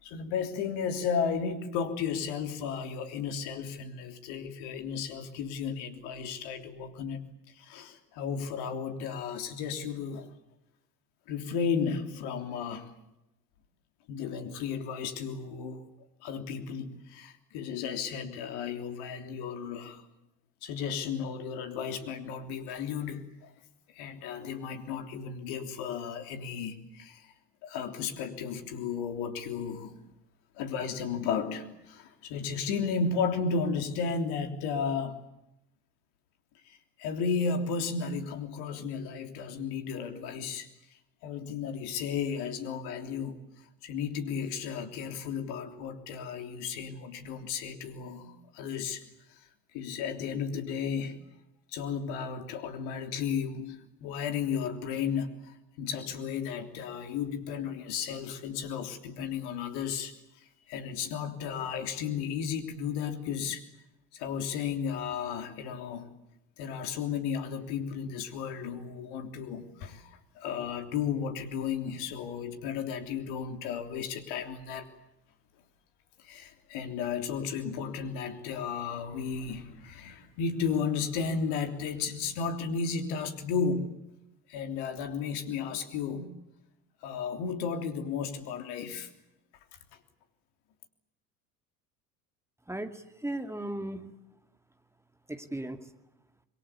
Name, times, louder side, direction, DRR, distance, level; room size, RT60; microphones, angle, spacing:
voice 1, 0.0-10.3 11.3-12.8 14.1-15.8 16.2-20.0 20.6-23.5 23.9-27.3 27.6-30.1 30.6-35.2 36.6-40.7 41.2-43.4 43.8-49.0 49.3-49.4 49.7-51.2 51.7-60.2 60.7-63.6 64.1-66.1 66.6-74.9 76.2-83.9 84.5-86.3 87.0-89.1, left 6 dB, 55° left, 7 dB, 3.4 m, -34 dB
voice 2, 92.7-94.2 95.3-95.9, right 1 dB, 5° right, 8 dB, 2.2 m, -36 dB
26.5 x 22.5 x 8.4 m, 0.89 s
figure-of-eight pair, 70°, 47 cm